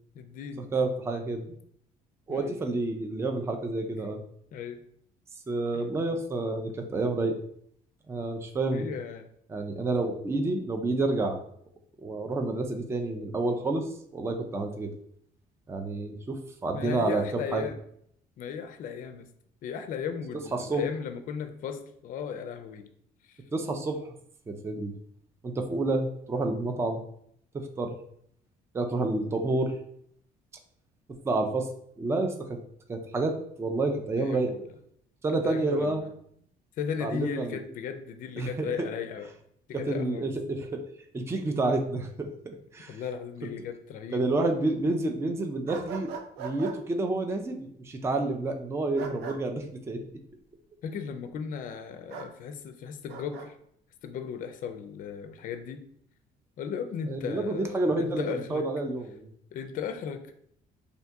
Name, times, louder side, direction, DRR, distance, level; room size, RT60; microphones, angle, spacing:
voice 1, 0.1-0.7 2.3-2.6 4.5-4.8 8.7-9.3 16.7-17.7 18.4-19.3 19.6-22.8 34.1-34.6 35.4-36.1 36.8-39.3 39.8-40.3 42.9-44.2 50.8-53.6 54.0-55.8 56.6-58.6 59.5-60.3, left 7 dB, 50° left, 8 dB, 0.4 m, -36 dB
voice 2, 0.7-1.5 2.3-4.2 5.5-7.4 8.1-8.9 9.5-11.4 12.0-14.9 15.7-17.6 20.5-20.8 23.5-24.1 24.5-24.9 25.4-27.0 27.5-28.0 28.7-29.7 31.2-31.7 32.0-32.6 32.9-34.5 35.2-36.0 37.0-37.6 38.4-38.9 39.7-40.8 41.1-43.0 44.1-46.1 46.4-50.0 57.1-59.3, right 2 dB, 15° right, 5 dB, 0.4 m, -29 dB
sound 1, 45.7-46.8 49.0-49.4 52.1-52.3 53.1-53.5, right 6 dB, 85° right, 0.5 m, -39 dB
2.7 x 2.6 x 3.4 m, 0.67 s
cardioid pair, 110°, 17 cm